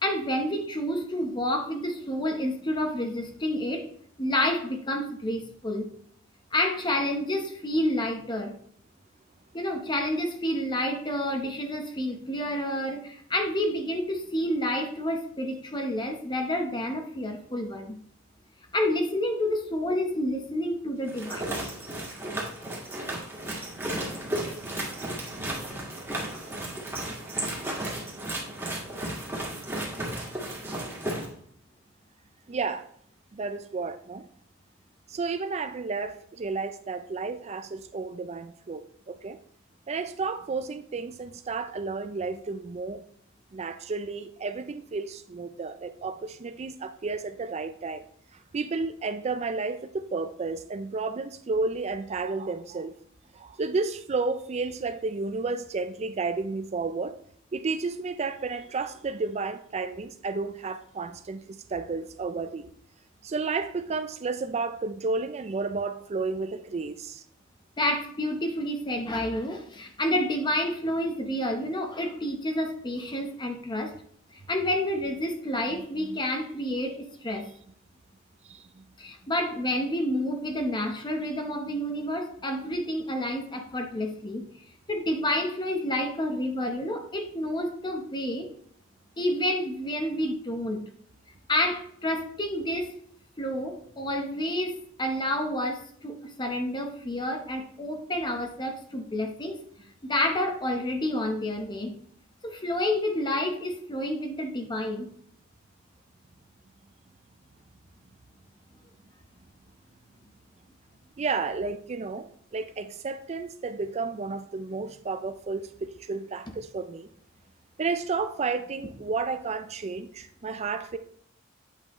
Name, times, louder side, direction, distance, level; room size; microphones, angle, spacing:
voice 1, 0.0-3.9 4.2-5.9 6.5-8.5 9.5-18.0 18.7-21.5 67.8-73.9 74.3-77.4 79.0-84.4 84.9-88.5 89.2-90.8 91.5-92.9 93.4-99.6 100.1-101.9 102.4-105.1, left 1 dB, 20° left, 0.9 m, -29 dB
sound 1, 21.1-31.3, right 1 dB, 10° right, 1.8 m, -34 dB
voice 2, 32.5-32.9 33.3-34.3 35.1-39.4 39.9-43.0 43.5-48.0 48.3-52.9 53.3-57.2 57.5-62.7 63.2-67.2 75.7-76.2 78.4-78.8 111.2-117.1 117.8-121.0, right 4 dB, 35° right, 0.4 m, -32 dB
8.4 x 5.4 x 3.0 m
head